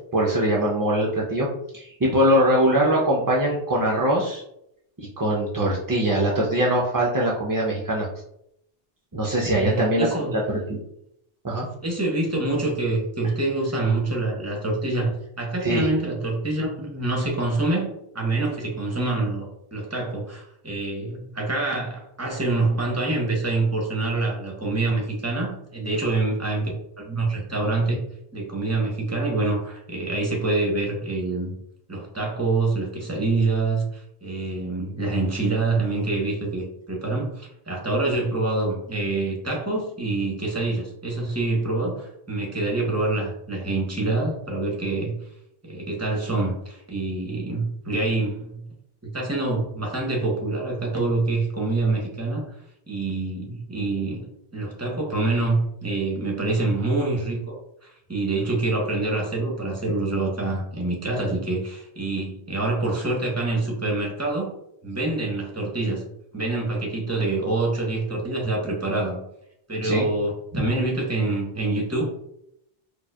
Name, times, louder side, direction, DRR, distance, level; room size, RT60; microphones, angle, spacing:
voice 1, 0.1-1.5 1.7-4.4 5.0-8.1 9.1-10.8 11.4-11.7 15.6-15.9 69.8-70.1 70.5-70.6, right 1 dB, 35° right, -3 dB, 0.3 m, -22 dB
voice 2, 9.5-10.4 11.8-28.0 28.3-31.5 31.9-45.2 45.6-48.7 49.1-52.4 52.9-54.3 54.5-64.5 64.8-66.0 66.3-69.2 69.7-72.1, right 2 dB, 20° right, -1 dB, 0.7 m, -26 dB
4.3 x 2.3 x 2.3 m, 0.76 s
omnidirectional pair, 1.0 m